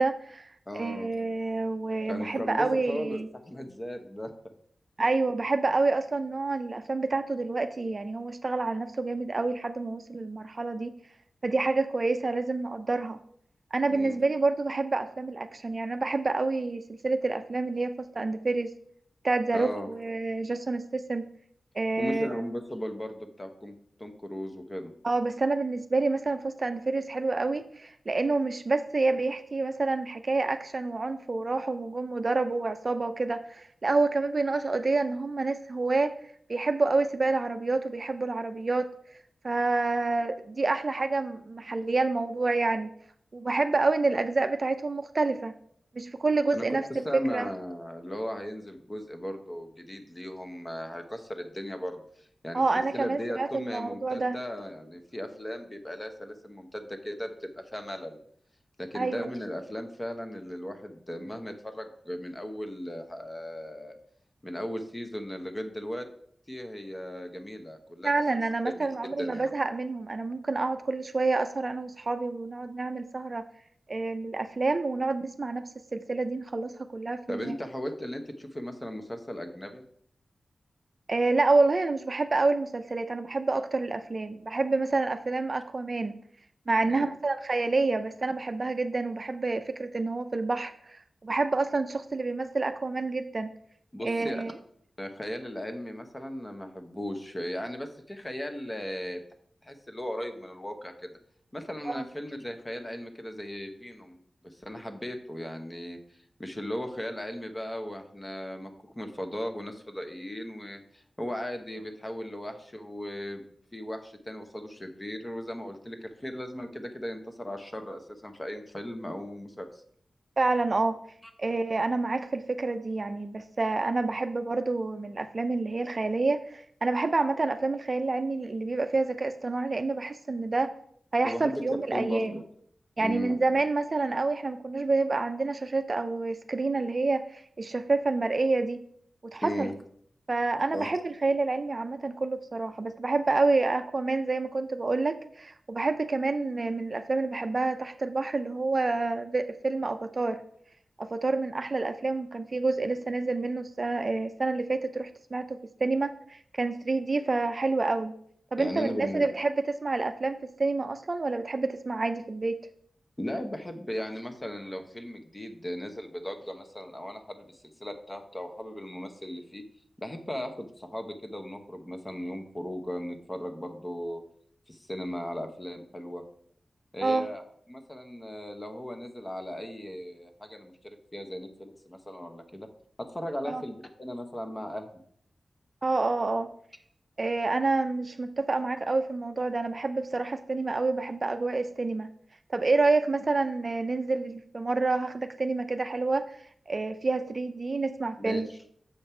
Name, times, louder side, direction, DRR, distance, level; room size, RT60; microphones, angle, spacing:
voice 1, 0.0-3.3 5.0-10.9 11.4-13.2 13.7-18.7 19.2-21.2 21.8-22.4 25.0-36.1 36.5-38.9 39.4-42.9 43.3-45.5 45.9-47.5 52.5-54.4 58.9-59.3 68.0-73.4 73.9-77.5 81.1-86.1 86.7-93.5 94.0-94.5 101.9-102.1 120.4-121.0 121.4-130.7 131.1-132.4 133.0-138.8 139.2-139.7 140.3-150.4 151.0-158.1 158.5-162.6 177.0-177.3 183.4-183.6 185.8-186.5 187.2-192.1 192.5-196.2 196.7-198.5, right 3 dB, 45° right, 9 dB, 0.4 m, -28 dB
voice 2, 0.7-1.1 2.1-3.2 3.5-4.5 13.9-14.2 19.5-19.9 22.0-23.7 24.0-24.9 46.5-46.8 47.0-52.6 52.9-58.2 58.8-63.9 64.4-66.1 66.5-68.1 68.6-69.5 77.3-79.8 86.8-87.1 93.9-94.4 95.0-99.2 99.6-101.2 101.5-104.2 104.4-106.0 106.4-113.4 113.7-119.7 131.2-132.4 133.0-133.4 139.4-139.7 140.7-140.9 158.6-159.2 163.2-169.6 170.0-174.2 174.7-176.2 176.9-177.4 177.7-182.7 183.0-184.9 198.2-198.6, equal, 20° left, 6 dB, 0.9 m, -37 dB
7.2 x 5.2 x 4.4 m, 0.65 s
wide cardioid pair, 85°, 0 cm